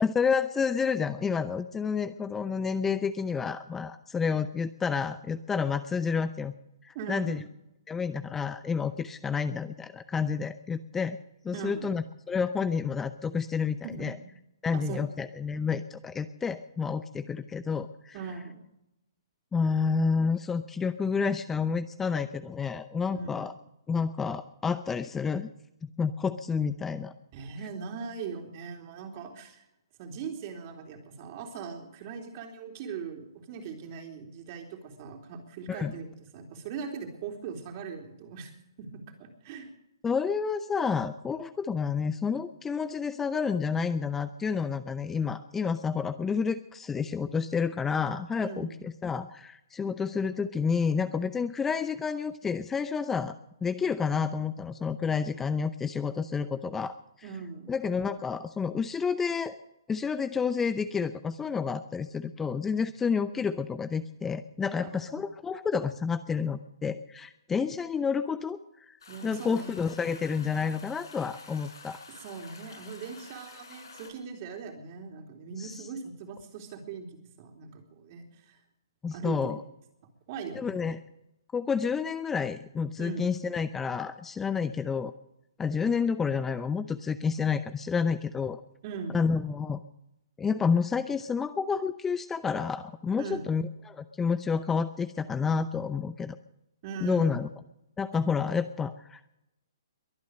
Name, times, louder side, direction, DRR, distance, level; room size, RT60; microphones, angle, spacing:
voice 1, 0.0-6.5 6.8-7.4 7.9-11.2 11.4-14.2 14.6-18.2 19.5-23.5 23.9-25.5 25.8-27.1 35.7-35.9 40.0-53.4 53.6-57.3 57.7-59.6 59.9-69.0 69.2-72.0 75.6-75.9 79.0-79.6 80.5-81.0 81.5-85.1 85.6-88.6 89.1-89.8 90.4-96.4 97.0-97.5 98.0-99.3, left 5 dB, 10° left, 12 dB, 0.6 m, -29 dB
voice 2, 6.9-7.5 11.5-11.9 13.8-14.1 14.7-15.0 18.1-18.6 23.1-23.3 27.3-29.6 30.0-36.1 36.3-38.5 38.8-39.7 48.4-48.8 57.2-57.7 64.8-65.2 69.1-69.8 72.2-77.1 77.4-78.6 79.1-79.5 80.3-80.9 83.0-83.2 88.8-89.2 93.2-93.5 96.8-97.4, right 5 dB, 40° right, 3 dB, 3.7 m, -40 dB
sound 1, 69.0-74.1, left 4 dB, 75° left, 6.6 m, -49 dB
22.5 x 9.5 x 6.5 m, 0.85 s
hypercardioid pair, 130°, 2 cm